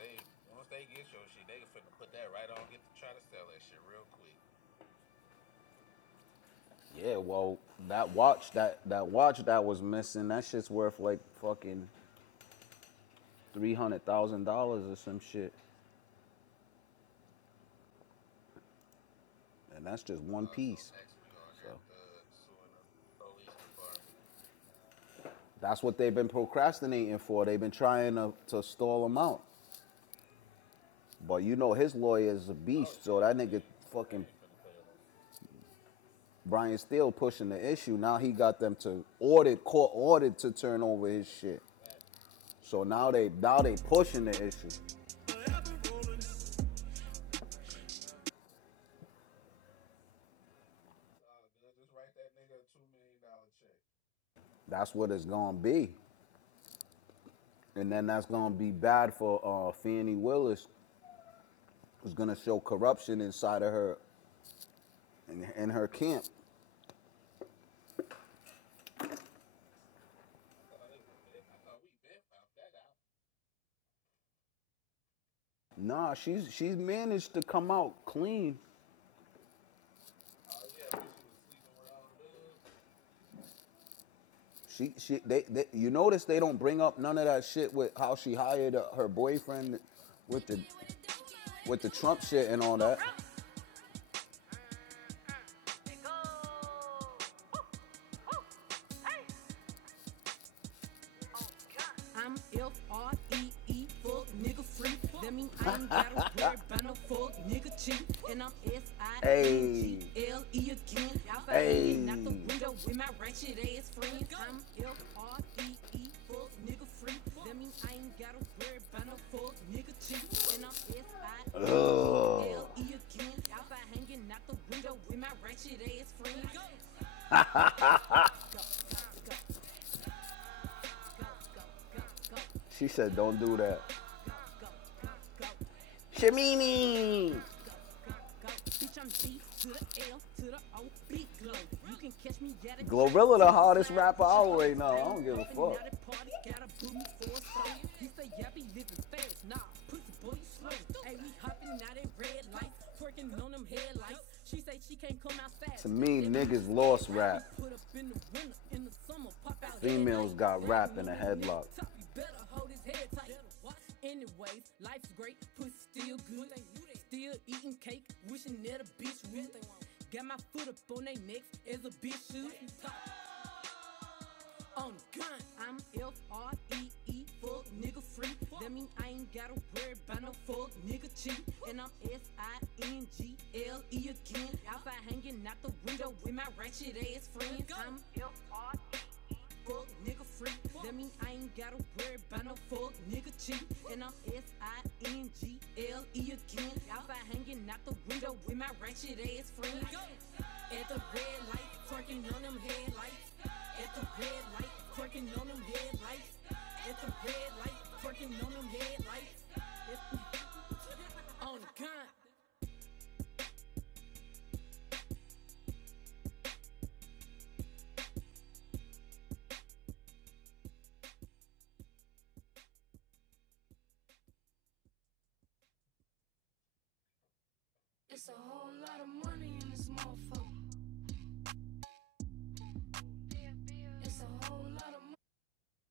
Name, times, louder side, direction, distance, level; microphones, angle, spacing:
voice 1, 0.0-4.4 20.4-22.9 23.2-24.1 32.7-33.7 34.1-35.0 41.8-42.2 51.2-53.8 70.6-72.9 80.5-82.6 89.1-89.7 90.8-90.9, left 9 dB, 25° left, 7.0 m, -56 dB
voice 2, 6.9-12.0 13.5-15.5 19.7-20.9 21.6-21.8 25.1-29.4 29.7-29.8 31.2-33.6 33.9-34.3 35.5-35.6 36.4-41.6 42.6-44.5 54.7-56.0 57.8-60.7 61.0-61.2 62.0-64.0 65.3-66.3 68.0-68.6 69.0-69.3 75.8-78.6 80.9-81.0 83.3-83.5 84.7-89.8 90.3-90.6 91.7-93.0 105.6-106.5 109.2-110.0 111.5-112.4 120.3-120.6 121.1-121.3 121.5-122.7 127.3-128.3 128.7-128.8 132.7-133.8 136.1-137.4 138.7-138.8 139.1-139.3 139.7-139.8 142.8-145.8 146.3-146.4 147.0-147.1 147.5-147.8 148.3-148.4 151.7-151.8 155.8-157.4 159.8-161.6, left 10 dB, 80° left, 0.5 m, -31 dB
voice 3, 43.6-48.3 90.3-212.3 212.6-221.2 222.6-222.7 228.1-235.2, right 15 dB, 30° right, 3.0 m, -44 dB
figure-of-eight pair, 100°, 33 cm